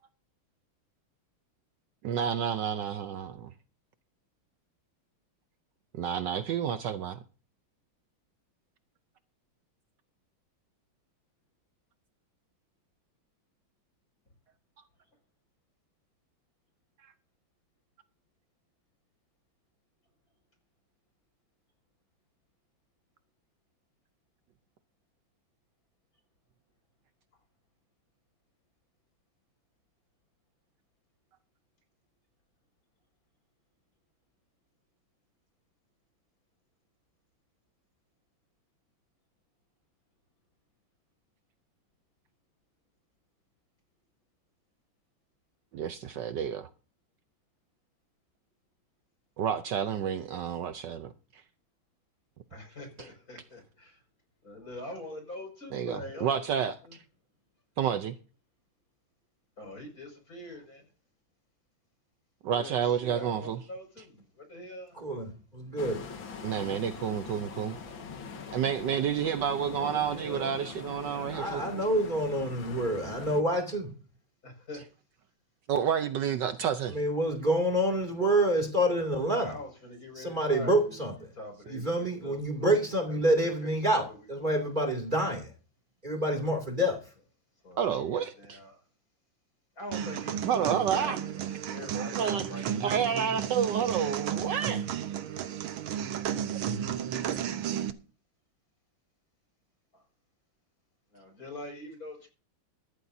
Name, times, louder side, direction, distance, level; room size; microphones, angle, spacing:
voice 1, 2.0-3.5 5.9-7.2 17.0-17.1 45.7-46.7 49.4-51.4 53.0-53.1 55.7-57.0 57.8-58.1 62.4-63.6 66.4-67.8 68.5-71.6 75.7-77.0 87.8-88.6 90.4-91.2 91.9-94.9 97.3-97.4 97.7-97.8, right 8 dB, 70° right, 1.3 m, -30 dB
voice 2, 52.5-54.0 54.4-56.5 56.8-57.0 59.6-60.9 62.5-65.0 69.2-69.4 69.7-72.1 74.4-74.9 78.8-81.0 81.3-82.7 83.1-84.7 86.3-86.6 87.6-88.8 89.8-92.7 93.1-93.8 94.2-94.7 99.9-100.0 101.1-102.3, left 1 dB, 45° left, 6.4 m, -45 dB
voice 3, 65.0-66.0 71.3-73.9 76.9-79.5 80.2-81.1 81.7-85.5 86.0-87.0, right 1 dB, 25° right, 2.7 m, -27 dB
sound 1, 65.8-73.4, left 5 dB, 70° left, 2.4 m, -43 dB
sound 2, 89.9-97.9, right 9 dB, 90° right, 1.8 m, -33 dB
15.0 x 14.5 x 2.7 m
omnidirectional pair, 2.2 m